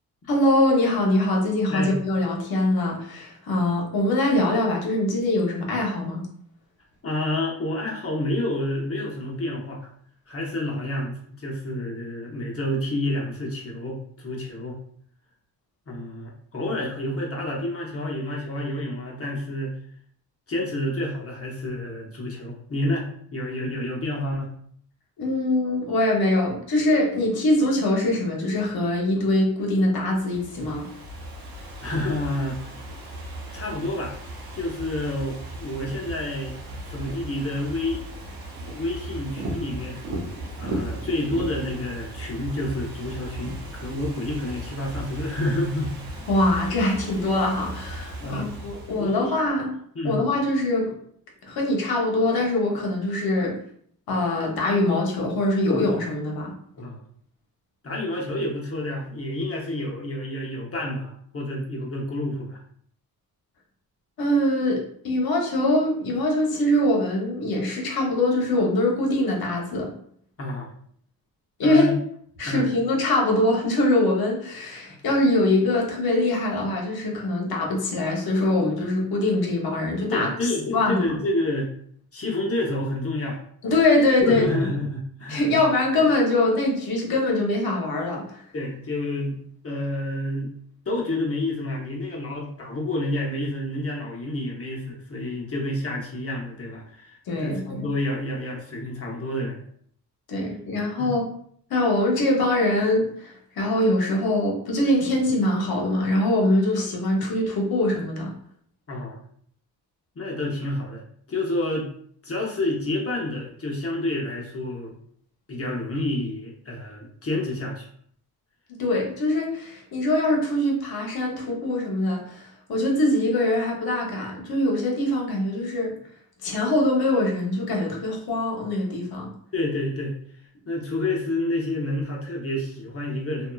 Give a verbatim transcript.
Hello，你好，你好，最近好久没哎，有聊天了，啊、我们来聊聊吧，就是你最近有什么爱好吗？啊、我爱好没有没有什么变化，还是老样子，就是每周踢一两次球，足球，嗯、偶尔也会打打乒乓球啊、羽毛球啊、游泳啊，但是坚持的最好的还是足球。你呢？有有有有变化吗？嗯，我也没有，就是你踢足球是什么？就是和一堆固定的搭子一起吗？差不多吧，就是我现在手机里的微微信群里面，呃，最多的那个群就是足球群，可我估计可能有七八上十个。哇，这还挺多的哈。嗯，啊，我的我话，我的嗯话就是和你差不多，但是我可能就是呃打羽毛球或者是游泳什么的吧。啊，打羽毛球也不错的呀，也应该是有有有有伴吧，或者有个 group 吧。嗯，羽毛球，羽毛球其实我们也是差不多，就是我们都是固定的搭子。啊，因为嗯嗯水平都差不多，就是我们要是有一个特别厉害的话，就是可能打不起来，所以说我们就是固定这一帮人，就打对，这个习这这个惯了嘛。这个棋逢对手很重要。对对对，要不然根本就那局根本就没法玩了。对，就呃都觉得没意思嘛。你那个老打不过人家也没意思，人家老赢你也没意思，所以就跟下棋一样的，对吧？这差不对对多要要要水平差不多的人。对，然后那我们这帮人，然后有时候不最近天气蛮好的嘛，然后我们就喜欢出去徒步什么的。啊，那都挺好的。就是说，只要是结伴的，就相对来说比较容易呃坚持下去。对，就是你说要是出去爬山、徒步什么的，我觉得自己一个人还不大敢，就有些地方感觉就是前后都没有人，就感觉特别荒那个地方。对对对，那除非是那些人他特别喜欢一个人。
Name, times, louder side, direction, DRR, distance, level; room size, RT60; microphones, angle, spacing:
voice 1, 0.3-6.3 25.2-30.9 46.3-49.7 50.0-50.9 51.4-53.6 54.1-56.5 64.2-69.9 71.6-71.9 72.4-81.1 83.6-84.4 85.3-88.5 97.3-97.9 100.3-101.3 101.7-108.3 118.8-125.9 126.4-129.3, left 1 dB, 65° left, 0 dB, 0.9 m, -23 dB
voice 2, 7.0-9.9 10.3-14.8 15.9-19.7 20.5-24.5 31.8-32.6 33.5-34.2 34.5-36.5 36.9-38.0 38.7-40.0 40.6-46.1 48.2-48.6 49.0-49.3 50.0-50.2 56.7-57.1 57.8-62.6 70.4-70.8 71.6-72.0 72.5-72.6 80.1-81.7 82.1-83.4 84.2-85.6 88.5-90.5 90.9-99.6 101.0-101.1 108.9-109.2 110.2-111.9 112.2-115.0 115.5-117.9 129.5-130.1 130.7-133.5, left 1 dB, 35° left, -2 dB, 0.8 m, -29 dB
Ocean / Fireworks, 30.0-49.3, right 1 dB, 60° right, 0.8 m, -36 dB
2.7 x 2.3 x 2.3 m, 0.62 s
cardioid pair, 65°, 40 cm